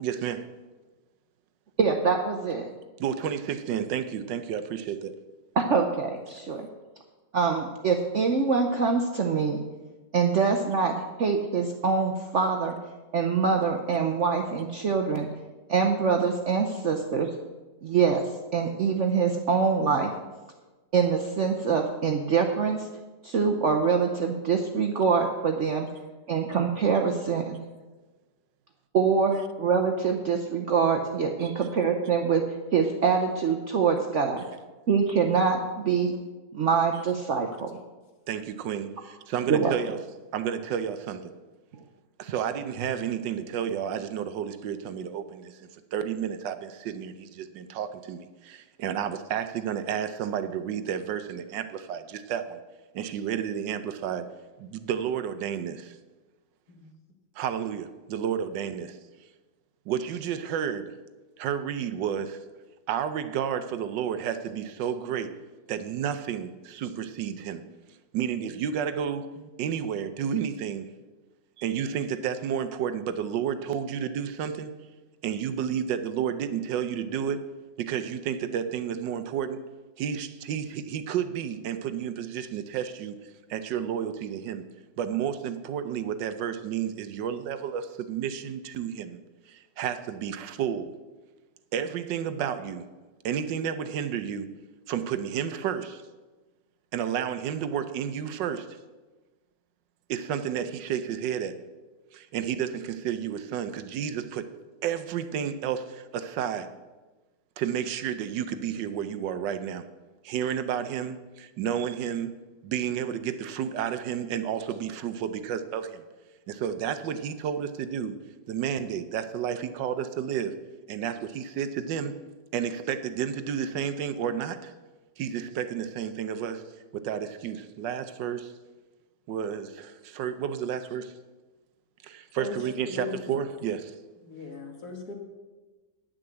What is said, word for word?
Yes, ma'am. Yeah, that was it. Well, twenty-six then. Thank you. Thank you. I appreciate that. Okay, sure. Um, if anyone comes to me and does not hate his own father and mother and wife and children and brothers and sisters, yes, and even his own life, in the sense of indifference to or relative disregard for them in comparison, or relative disregard in comparison with his attitude towards God, he cannot be my disciple. Thank you, Queen. So I'm going to tell y'all, I'm going to tell y'all something. So I didn't have anything to tell y'all. I just know the Holy Spirit told me to open this. And for thirty minutes, I've been sitting here and he's just been talking to me. And I was actually going to ask somebody to read that verse in the Amplified, just that one. And she read it in the Amplified. The Lord ordained this. Hallelujah. The Lord ordained this. What you just heard her read was, our regard for the Lord has to be so great that nothing supersedes him. Meaning if you got to go anywhere, do anything, and you think that that's more important, but the Lord told you to do something, and you believe that the Lord didn't tell you to do it because you think that that thing is more important, he, he, he could be and putting you in position to test you at your loyalty to him. But most importantly, what that verse means is your level of submission to him has to be full. Everything about you, anything that would hinder you from putting him first and allowing him to work in you first, is something that he shakes his head at. And he doesn't consider you a son, because Jesus put everything else aside to make sure that you could be here where you are right now. Hearing about him, knowing him, being able to get the fruit out of him, and also be fruitful because of him. And so if that's what he told us to do, the mandate, that's the life he called us to live, and that's what he said to them and expected them to do the same thing or not, he's expecting the same thing of us without excuse. Last verse was, first, what was the last verse? First Corinthians chapter four? Yes. Yeah, First Corinthians.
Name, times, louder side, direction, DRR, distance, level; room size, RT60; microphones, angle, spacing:
voice 1, 0.0-0.5 3.0-5.1 31.4-31.5 38.3-40.0 40.3-41.3 42.2-52.6 52.9-54.3 54.6-56.0 57.4-59.0 59.9-61.0 61.4-62.4 62.9-65.4 65.7-67.6 68.1-70.9 71.6-74.7 75.2-77.5 77.8-79.6 80.0-84.6 85.0-89.2 89.5-91.0 91.7-92.9 93.2-94.6 94.9-96.0 96.9-98.8 100.1-101.6 102.1-104.5 104.8-106.8 107.6-109.9 110.2-112.3 112.6-116.0 116.5-118.2 118.5-120.6 120.9-122.1 122.5-124.7 125.2-126.7 126.9-128.5 129.3-131.1 132.0-133.9, right 8 dB, 80° right, 11 dB, 1.3 m, -31 dB
voice 2, 1.8-2.7 5.6-6.7 7.3-9.6 10.1-12.7 13.1-15.3 15.7-17.3 17.8-18.3 18.5-20.1 20.9-22.9 23.2-25.9 26.3-27.6 28.9-32.4 32.7-34.4 34.9-36.1 36.5-37.7 39.5-39.7, right 5 dB, 60° right, 3 dB, 0.8 m, -24 dB
voice 3, 132.9-133.4 134.2-135.1, left 3 dB, 60° left, 2 dB, 2.0 m, -38 dB
9.7 x 6.2 x 7.9 m, 1.2 s
omnidirectional pair, 2.0 m